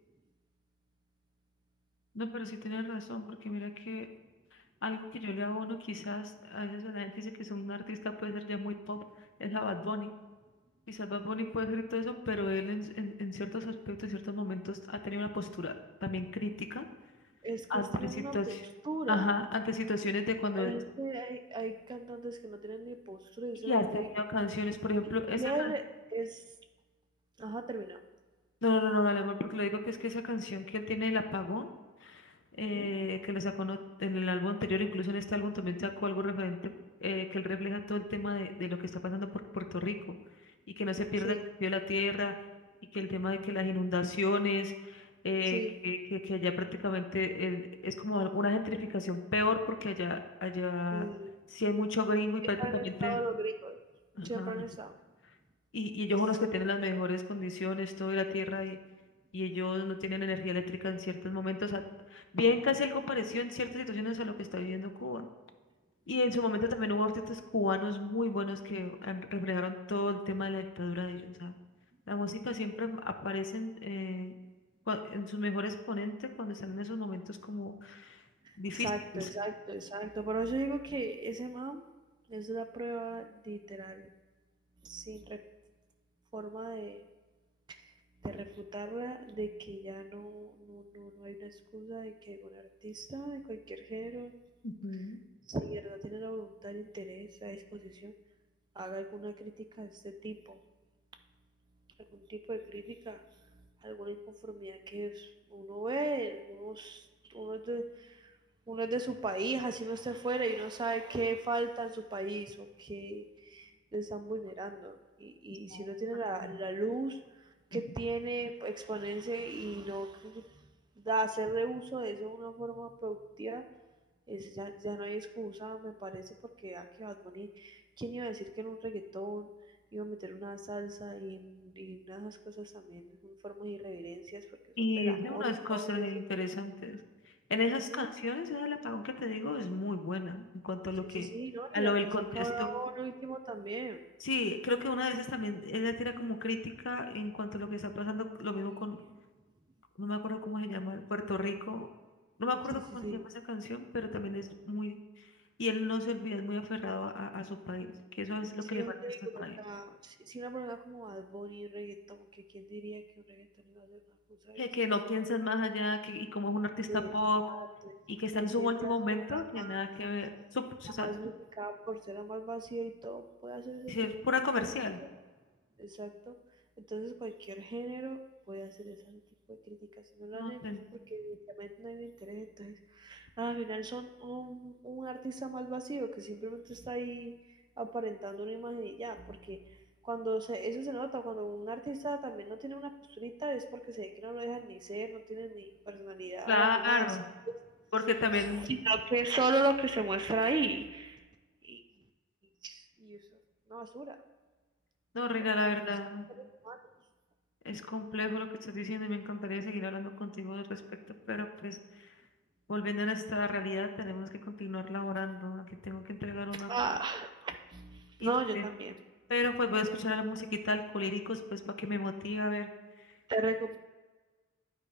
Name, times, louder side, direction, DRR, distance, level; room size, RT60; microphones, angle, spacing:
voice 1, 2.1-4.1 4.8-9.0 9.4-10.1 10.9-15.7 16.0-16.9 17.7-18.1 18.3-18.6 19.1-20.8 23.7-25.7 28.6-31.7 32.0-32.3 32.6-36.7 37.0-40.2 40.8-42.3 42.9-51.1 51.5-53.2 54.1-54.7 55.7-58.8 59.3-61.8 62.1-65.3 66.1-71.5 72.1-74.3 74.9-78.2 78.6-79.3 94.6-95.2 115.7-115.9 116.4-116.5 117.7-117.8 134.8-137.0 137.5-141.3 141.7-142.7 144.2-149.0 150.0-151.9 152.4-153.2 153.5-155.0 155.6-157.9 158.1-158.8 159.4-159.6 164.6-167.4 168.1-171.1 173.9-175.0 180.3-180.8 196.5-197.3 197.9-198.7 205.1-206.3 207.6-210.8 211.3-211.8 212.7-216.7 218.2-218.3 218.5-218.7 219.3-222.7, left 3 dB, 70° left, 8 dB, 0.6 m, -33 dB
voice 2, 17.4-18.3 18.8-19.3 20.5-24.1 25.3-25.8 26.1-26.4 27.4-28.0 32.6-32.9 41.2-41.4 45.5-45.8 50.9-51.3 52.6-53.8 54.2-54.9 78.4-81.8 82.3-84.1 84.8-85.4 86.3-87.0 87.7-87.8 88.2-94.4 95.5-98.1 98.8-99.5 99.8-100.6 102.1-108.3 108.7-117.2 117.7-120.4 121.0-123.6 124.3-126.3 126.6-129.5 129.9-134.4 134.8-136.0 137.7-138.1 141.1-144.0 152.7-153.2 158.7-163.0 163.3-164.0 164.4-164.6 166.9-167.1 167.4-167.9 168.4-169.8 171.0-174.1 174.6-174.7 175.8-176.3 176.9-178.2 178.5-179.2 179.5-179.8 180.1-180.6 181.1-187.3 187.8-189.8 190.0-192.9 193.2-197.2 198.3-201.2 201.6-201.8 202.6-203.2 203.7-204.2 205.6-205.9 206.6-206.8 216.7-218.9 223.3-223.8, right 2 dB, 20° right, 7 dB, 0.4 m, -38 dB
11.0 x 4.9 x 3.4 m, 1.3 s
head